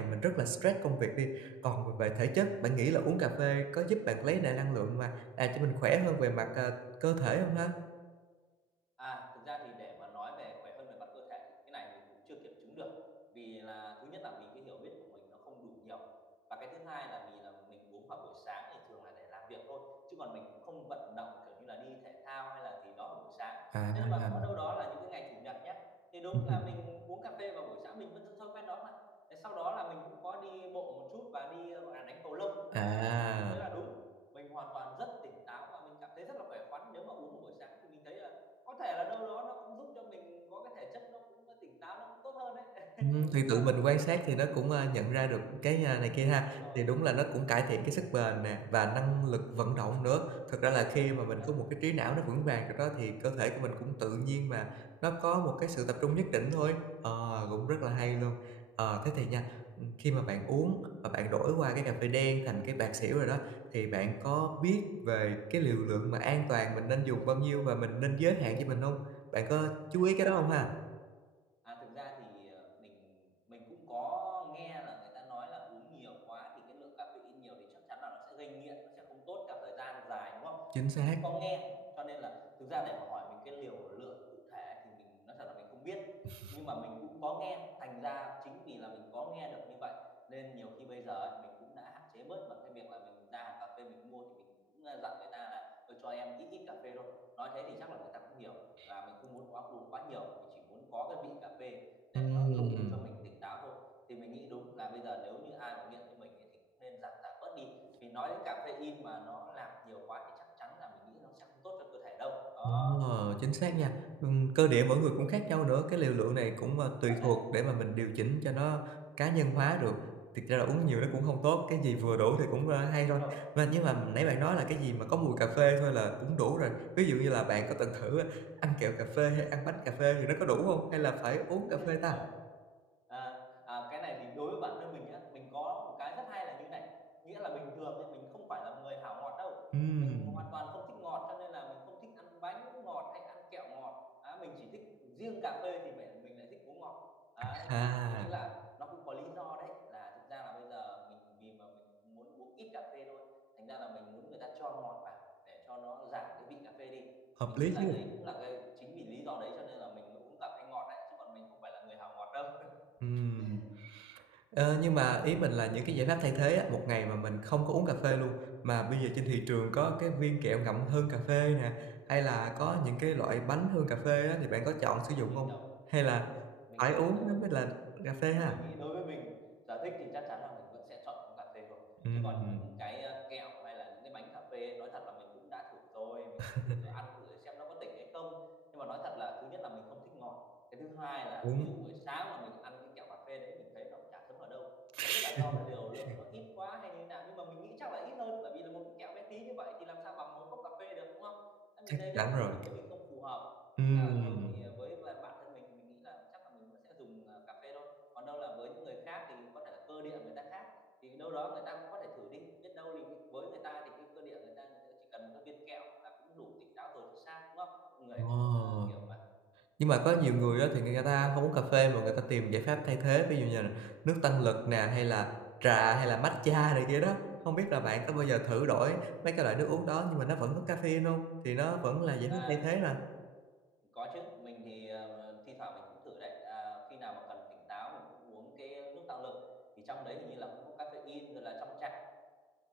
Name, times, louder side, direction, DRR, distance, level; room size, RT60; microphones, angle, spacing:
voice 1, 0.0-6.7 7.0-7.7 23.7-24.4 26.3-26.6 32.8-33.6 43.0-58.3 58.8-69.0 69.3-70.7 80.8-81.2 86.4-86.6 102.1-103.0 112.6-113.9 114.2-120.0 120.3-123.2 123.6-132.1 139.7-140.4 147.7-148.3 157.4-158.0 163.0-163.6 163.9-164.2 164.5-175.5 175.9-176.2 176.8-177.7 178.0-178.5 182.0-182.6 186.4-186.8 191.4-191.7 195.0-195.3 201.9-202.6 203.8-204.5 218.2-218.9 219.8-225.3 225.6-233.0, right 8 dB, 80° right, 10 dB, 0.4 m, -32 dB
voice 2, 9.0-12.9 13.3-16.0 16.5-19.8 20.1-23.6 23.9-25.8 26.1-28.9 29.3-33.9 34.3-38.3 38.7-43.7 46.4-46.9 51.3-51.5 57.9-58.1 69.9-70.5 71.6-80.6 80.9-82.3 82.6-86.0 86.5-90.0 90.3-97.1 97.4-98.6 98.8-101.8 102.1-103.8 104.1-106.5 106.8-107.7 108.0-113.0 117.1-117.4 122.4-122.5 123.0-123.4 131.8-132.3 133.1-136.9 137.2-139.6 140.0-144.0 144.2-147.0 147.4-153.2 153.6-155.2 155.5-157.0 157.4-162.7 163.4-163.7 175.3-175.7 176.7-177.8 178.3-179.3 179.7-181.8 182.1-188.3 188.7-190.4 190.7-194.7 195.0-201.4 201.8-203.5 203.9-207.9 208.1-210.7 211.0-219.2 228.0-228.3 232.3-232.6 233.9-239.4 239.8-241.9, right 1 dB, 5° left, -1 dB, 1.3 m, -47 dB
7.6 x 5.9 x 2.9 m, 1.5 s
cardioid pair, 125°, 9 cm